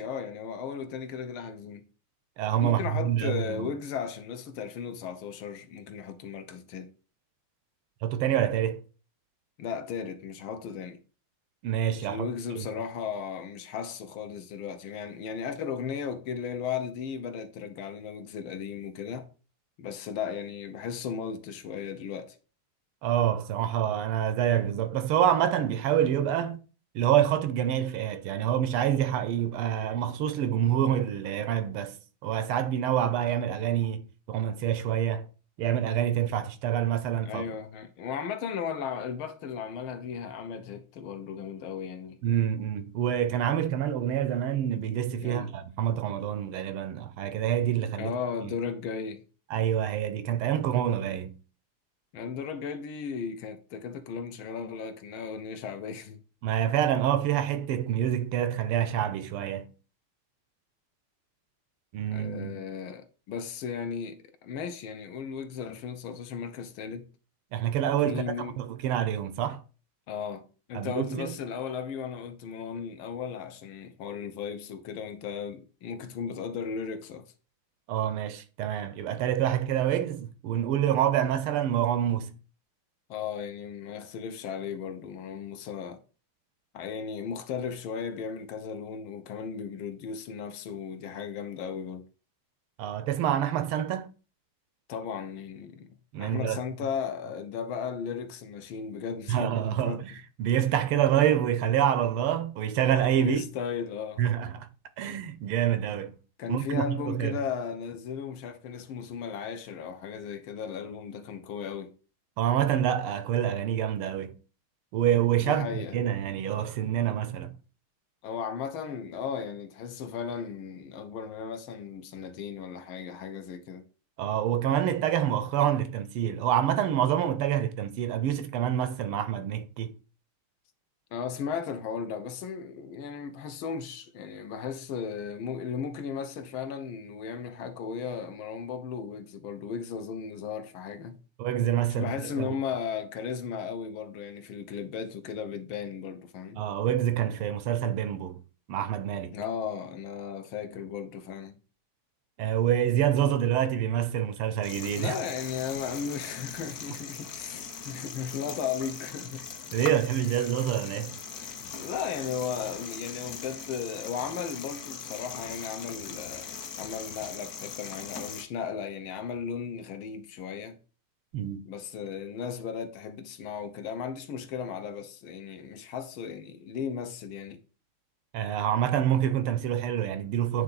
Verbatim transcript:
اه يعني هو اول والتاني كده كده حاجزين. آه، هم ممكن محبوبين احط آه، قوي. ويجز عشان نسخة ألفين وتسعتاشر، ممكن نحطه المركز التاني. حطوا تاني ولا تالت؟ لا تالت، مش هحطه تاني. ماشي عشان هحط ويجز تاني. بصراحة مش حاسه خالص دلوقتي، يعني يعني آخر أغنية والجيل اللي هي الوعد دي بدأت ترجع لنا ويجز القديم وكده. بس لا يعني بحسه ملط شوية دلوقتي. اه بصراحة أنا زيك بالظبط، بس هو عامة بيحاول يبقى اللي هو يخاطب جميع الفئات، يعني هو مش عايز يحقق يبقى مخصوص لجمهور الراب بس، هو ساعات بينوع بقى، يعمل أغاني رومانسية شوية، يعمل أغاني تنفع تشتغل مثلا ف أيوه، وعامة هو الع- البخت اللي عملها دي عملت هيت برضه جامد أوي يعني. امم وكان عامل كمان أغنية زمان بيدس فيها قول. محمد رمضان غالبا أو حاجة كده، هي دي اللي خلته. اه الدورة الجاي. أيوه هي دي كانت أيام كورونا باين. يعني الدورة الجاي دي كانت كانت كلها مشغلة لكنها أغنية شعبية. ما هي فعلا اه فيها حتة ميوزك كده تخليها شعبي شوية. امم آه بس يعني ماشي، يعني قول ويجز ألفين وتسعتاشر مركز تالت. احنا كده أول في ثلاثة مين؟ متفقين عليهم صح؟ اه انت أبي قلت بس يوسف. الاول ابي، وانا قلت مروان الاول عشان حوار الفايبس وكده، وانت ممكن تكون بتقدر الليركس اكتر. اه ماشي تمام، يبقى تالت واحد كده ويجز، ونقول الرابع مثلا مروان موسى. اه يعني ما يختلفش عليه برضو مروان موسى. يعني مختلف شوية، بيعمل كذا لون وكمان بيبروديوس نفسه، ودي حاجة جامدة أوي برضو. اه تسمع عن أحمد سانتا؟ طبعا يعني من أحمد ده. سانتا ده بقى الليركس ماشين بجد. بيفتح كده لايف ويخليها على الله ويشغل أي فري بيت. ستايل اه. جامد أوي. كان ممكن في ألبوم أشوفه تاني. كده نزله، مش عارف كان اسمه سوما العاشر أو حاجة زي كده، الألبوم ده كان قوي أوي. هو عامة لأ، كل أغانيه جامدة أوي. و- دي وشاب حقيقة. هنا يعني، هو في سننا مثلا. هو عامة اه يعني تحسه فعلا أكبر مننا مثلا بسنتين ولا حاجة حاجة زي كده. اه وكمان اتجه مؤخرا للتمثيل، هو عامة معظمهم اتجه للتمثيل، أبي يوسف كمان مثل مع أحمد مكي. اه سمعت الحوار ده، بس م- يعني ما بحسهمش، يعني بحس آه، مو- اللي ممكن يمثل فعلا ويعمل حاجة قوية مروان بابلو وويجز، برضه ويجز أظن ظهر في حاجة. ويجز بس مثل بحس إن في. هما كاريزما قوي برضه، يعني في الكليبات وكده بتبان برضه، فاهم. اه ويجز كان في مسلسل بيمبو مع احمد مالك. اه أنا فاكر برضه فعلا. آه وزياد زوزو دلوقتي بيمثل مسلسل جديد. لا يعني أنا مش مش لا تعليق. ليه ما بتحبش زياد زوزو ولا ايه؟ لا يعني هو، يعني هو بجد هو عمل برضه بصراحة، يعني عمل عمل نقلة في حتة معينة، أو مش نقلة يعني عمل لون غريب شوية. مم. بس الناس بدأت تحب تسمعه وكده، ما عنديش مشكلة مع ده، بس يعني مش حاسه يعني ليه يمثل يعني. آه هو عامة ممكن يكون تمثيله حلو يعني، اديله فرصة.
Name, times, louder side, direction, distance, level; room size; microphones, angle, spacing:
voice 1, 0.0-1.9 2.6-6.9 9.6-11.0 12.0-19.3 19.8-22.4 37.2-42.2 45.2-45.5 48.0-49.2 52.1-56.2 62.1-67.1 68.0-68.6 70.1-77.3 83.1-86.0 86.7-92.1 94.9-100.0 103.2-104.2 106.4-112.0 115.4-116.0 118.2-123.8 131.1-141.2 142.0-146.6 149.3-151.6 155.0-159.5 161.7-166.5 166.8-170.8 171.7-177.6, left 7 dB, 80° left, 1.5 m, -36 dB
voice 2, 2.4-3.7 8.0-8.8 11.6-12.3 12.6-12.7 23.0-26.6 27.0-35.3 35.6-37.5 42.2-48.1 48.4-48.5 49.5-51.4 56.4-59.7 61.9-62.6 67.5-69.6 70.7-71.4 77.9-82.4 92.8-94.1 96.1-96.6 99.3-103.4 104.2-104.7 105.0-106.2 106.5-107.4 112.4-114.4 114.9-117.6 124.2-129.9 141.4-142.6 146.6-148.4 148.7-149.4 152.4-155.2 159.7-161.2 171.3-171.7 178.3-180.6, right 10 dB, 90° right, 1.6 m, -27 dB
sound 1, 154.6-168.4, left 6 dB, 60° left, 1.0 m, -41 dB
9.1 x 3.3 x 3.9 m
omnidirectional pair, 2.3 m